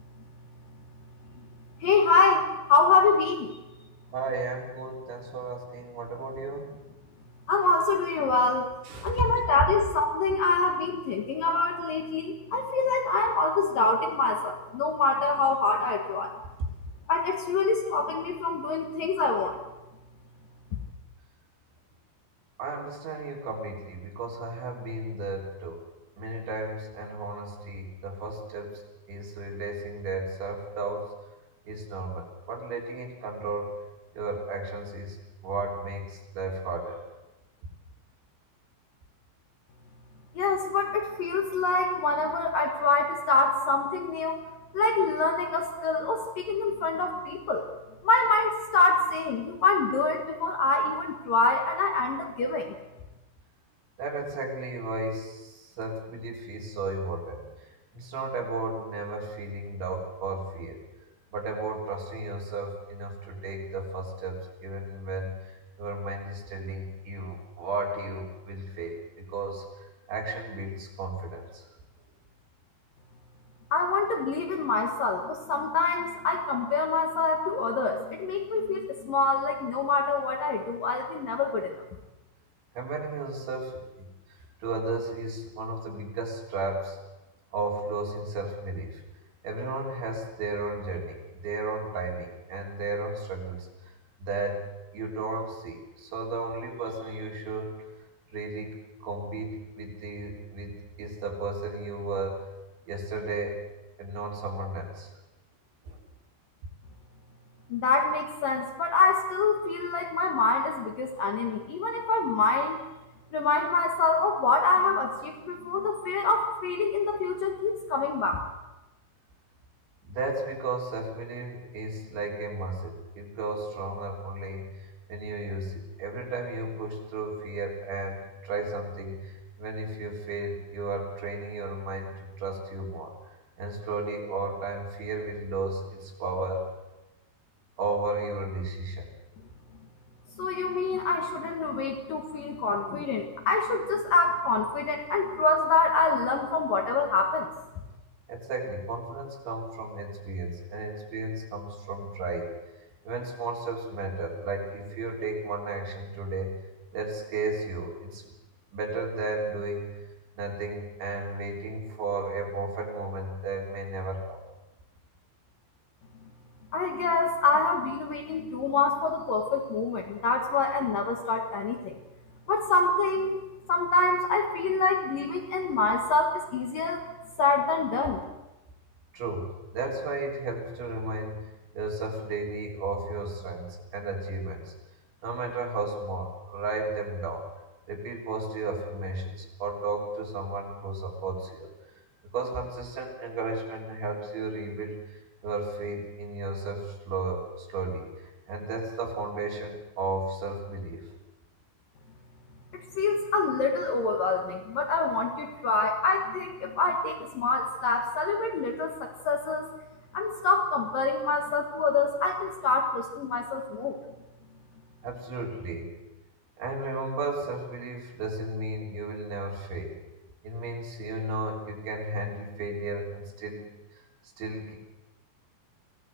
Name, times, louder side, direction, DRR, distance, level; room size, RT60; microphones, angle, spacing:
voice 1, 1.8-3.5 7.5-8.7 9.0-16.3 17.1-19.6 40.4-44.4 44.7-47.7 48.0-52.8 73.7-81.7 107.7-112.8 113.3-118.4 140.4-147.5 166.7-172.0 172.5-173.4 173.7-177.0 177.4-178.2 202.7-209.6 210.1-214.0, left 4 dB, 60° left, 3 dB, 2.7 m, -26 dB
voice 2, 4.1-6.8 8.9-9.3 9.6-9.7 22.6-25.8 26.2-28.7 29.1-31.1 31.7-33.8 34.1-35.2 35.4-37.0 54.0-57.5 57.9-60.8 61.3-71.6 82.8-87.0 87.5-89.0 89.4-94.6 94.9-97.8 98.3-102.4 102.9-103.6 104.0-105.1 105.9-106.0 120.0-133.1 133.6-136.6 137.8-139.1 148.3-152.5 153.1-156.5 156.9-158.2 158.7-159.9 160.4-164.4 179.1-181.5 181.7-184.7 185.2-187.5 187.9-191.7 192.3-198.1 198.5-201.1 215.0-215.9 216.6-220.0 220.4-223.6 223.9-224.1 224.4-224.8, right 2 dB, 70° right, 0 dB, 6.0 m, -34 dB
25.0 x 16.5 x 8.1 m, 1.0 s
omnidirectional pair, 5.6 m